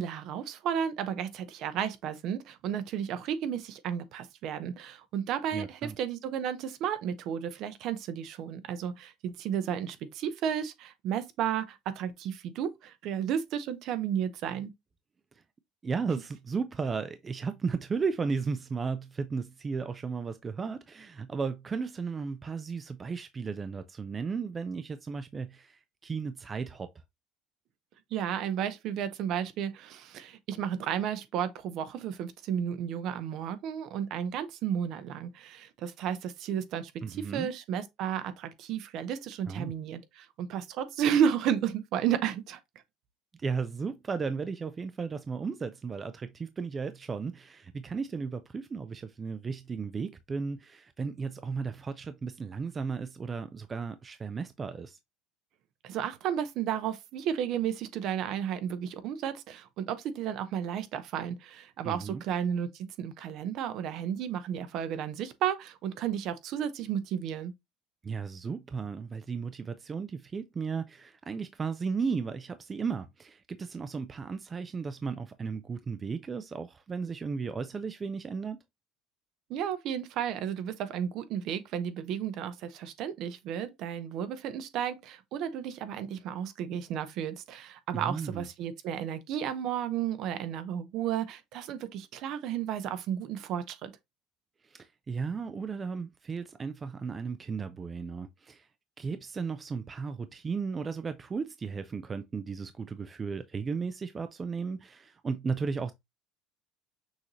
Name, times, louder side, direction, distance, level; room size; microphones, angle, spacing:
voice 1, 0.0-14.7 28.1-42.6 55.8-67.5 79.5-93.9, right 9 dB, 55° right, 0.7 m, -33 dB
voice 2, 5.5-6.0 15.8-26.9 37.0-37.5 39.5-39.7 43.4-55.0 61.8-62.2 68.0-78.6 87.9-88.4 94.6-98.7 99.0-105.9, right 5 dB, 25° right, 0.4 m, -35 dB
6.3 x 2.7 x 3.0 m
cardioid pair, 130°, 0 cm